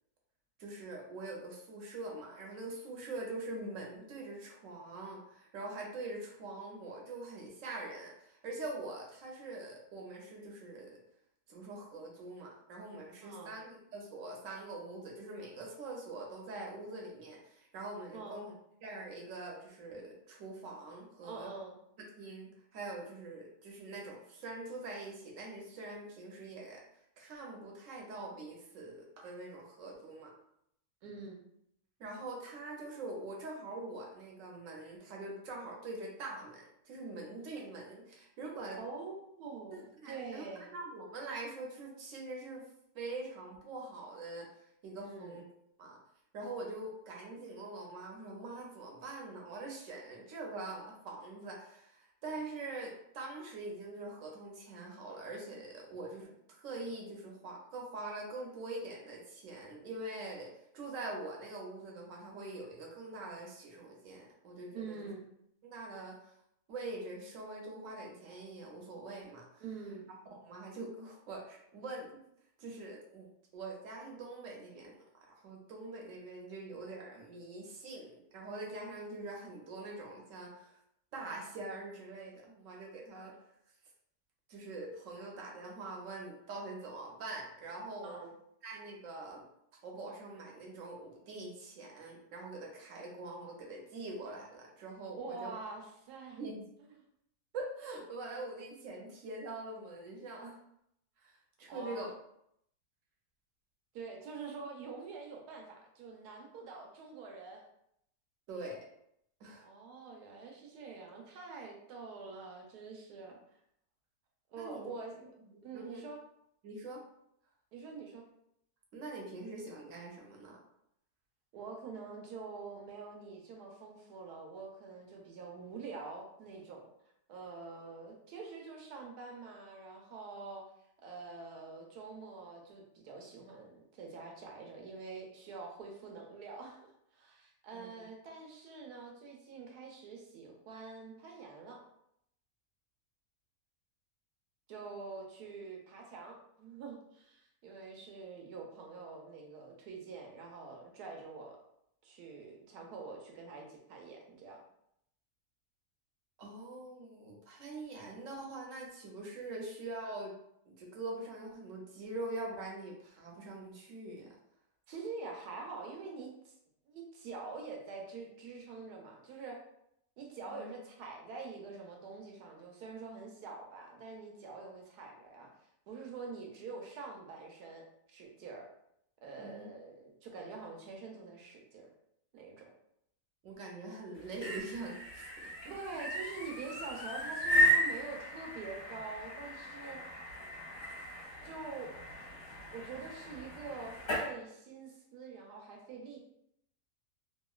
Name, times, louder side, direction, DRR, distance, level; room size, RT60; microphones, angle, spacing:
voice 1, 0.6-11.0 11.5-18.5 18.8-21.5 22.0-26.8 27.2-30.3 32.0-38.8 39.7-42.7 42.9-44.5 44.8-45.4 45.8-46.0 46.3-65.1 65.6-66.3 66.7-69.6 70.4-72.2 72.6-73.3 73.5-80.8 81.1-83.3 84.5-88.1 88.6-89.4 89.8-95.5 96.4-96.6 97.5-100.6 101.2-102.1 108.5-108.8 109.4-109.7 114.6-114.9 115.2-115.3 115.5-116.0 116.6-117.0 118.9-120.6 137.7-137.9 156.4-160.3 160.8-164.4 170.5-170.7 179.4-179.7 183.4-186.0, right 2 dB, 65° right, -1 dB, 0.9 m, -44 dB
voice 2, 13.2-13.5 18.1-18.4 21.2-21.8 31.0-31.4 38.8-40.7 45.0-45.4 64.7-65.3 69.6-70.1 88.0-88.3 95.2-96.4 96.8-96.9 101.7-102.0 103.9-107.6 109.6-113.4 114.5-115.2 115.6-116.2 117.7-118.2 121.5-126.9 127.3-130.7 131.0-141.9 144.7-151.6 152.0-154.6 164.9-166.5 166.9-169.6 170.2-175.5 175.9-178.7 179.2-181.9 182.3-182.7 185.7-190.1 191.4-191.9 192.7-196.2, right 4 dB, 85° right, 1 dB, 1.2 m, -46 dB
sound 1, 184.2-194.3, right 1 dB, 50° left, 0.9 m, -35 dB
2.9 x 2.4 x 2.3 m, 0.75 s
omnidirectional pair, 1.7 m